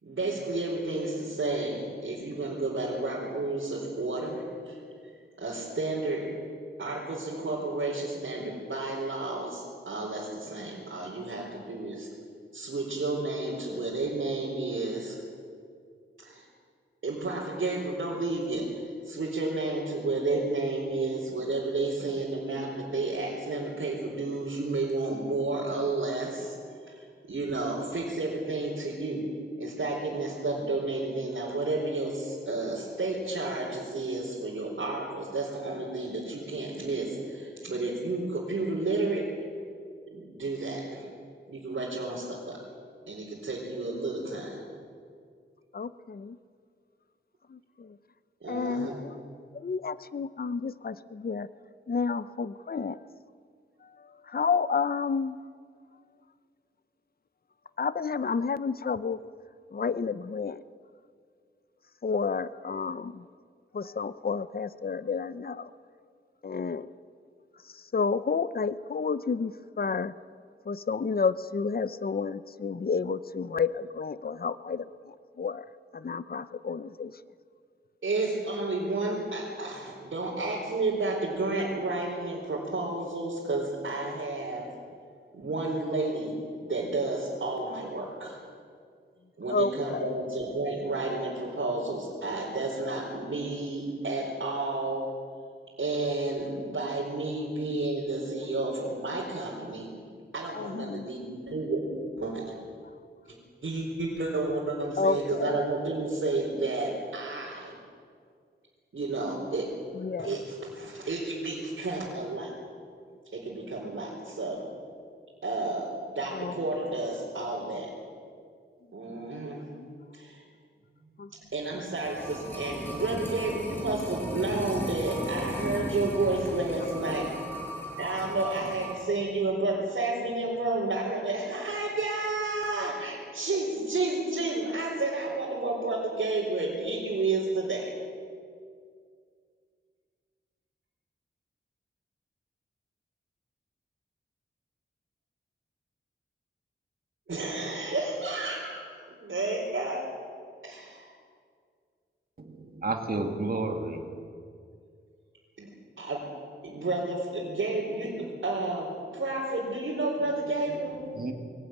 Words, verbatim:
Basically, everything's the same. If you're going to go by the Robert Rules of Order, uh, standard articles of incorporation, standard bylaws, all that's the same. All you have to do is switch your name to where their name is. And Prophet Gabriel, don't leave yet. Switch your name to where their name is, whatever they say in the amount that they ask them to pay for dues. You may want more or less. You know, fix everything to you and start getting that stuff donated in. Now, whatever your uh, state charges is for your articles, that's the only thing that you can't miss. But if you computer literate, do that. You can write your own stuff up, and it could take you a little time. Okay. Okay. And uh-huh. let, let me ask you um this question here. Now, for grants, how um I've been having I'm having trouble writing a grant for um for some for a pastor that I know. And so who like who would you refer for some you know to have someone to be able to write a grant or help write a grant for a nonprofit organization? It's only one. Don't ask me about the grant writing and proposals, because I have one lady that does all of my work. When okay. it comes down to grant writing and proposals, I, that's not me at all. And by me being the C E O for my company, I don't want nothing to do with money. You know what I'm saying? Because okay. I don't want them to say that I, you know, it, yeah. it, it can become a lot. It can become a lot. So, uh, Doctor Okay. Porter does all of that. Mm-hmm. And I'm sorry, Sister Angela. Brother Gabriel, you must have known that I heard your voice last night. I don't know, I hadn't seen you and Brother Sassy in your room, and I heard that, hi, yeah! Jesus, Jesus, Jesus. I said, I wonder what Brother Gabriel in you is today. There you go. I feel glory. I, Brother Gabriel, um, Prophet, do you know Brother Gabriel? Mm-hmm.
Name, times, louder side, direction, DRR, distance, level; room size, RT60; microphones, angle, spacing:
voice 1, 0.0-4.8 5.4-6.3 6.8-12.1 12.5-15.2 16.2-16.4 17.0-26.5 26.9-29.2 29.6-39.2 40.1-41.1 41.5-42.6 43.1-44.6 48.4-49.0 78.0-84.6 85.3-88.4 89.4-95.0 95.8-99.9 100.3-102.6 103.6-107.8 108.9-109.7 110.2-112.5 113.3-114.6 115.4-117.9 118.9-119.6 120.1-120.4 121.5-127.3 128.0-137.9 147.3-150.1 150.6-151.1 155.6-155.7 156.0-156.2 156.6-161.0, right 2 dB, 80° right, -5 dB, 4.4 m, -31 dB
voice 2, 45.7-46.4 47.5-48.0 48.5-49.2 49.5-51.5 51.9-53.0 53.8-55.4 57.8-59.2 59.7-60.6 62.0-63.3 63.7-65.7 66.4-66.9 67.6-70.1 70.7-75.7 75.9-77.1 89.5-90.2 100.5-101.1 105.0-105.7 109.9-110.4 116.3-116.5 119.7-119.9 121.2-121.3, left 5 dB, 50° left, 15 dB, 0.7 m, -31 dB
sound 1, 121.6-129.1 129.3-129.4, equal, 10° left, 6.0 m, -37 dB
voice 3, 152.4-154.2 161.1-161.3, right 2 dB, 50° right, 4 dB, 2.4 m, -31 dB
22.5 x 17.5 x 9.3 m, 2.2 s
wide cardioid pair, 95°, 20 cm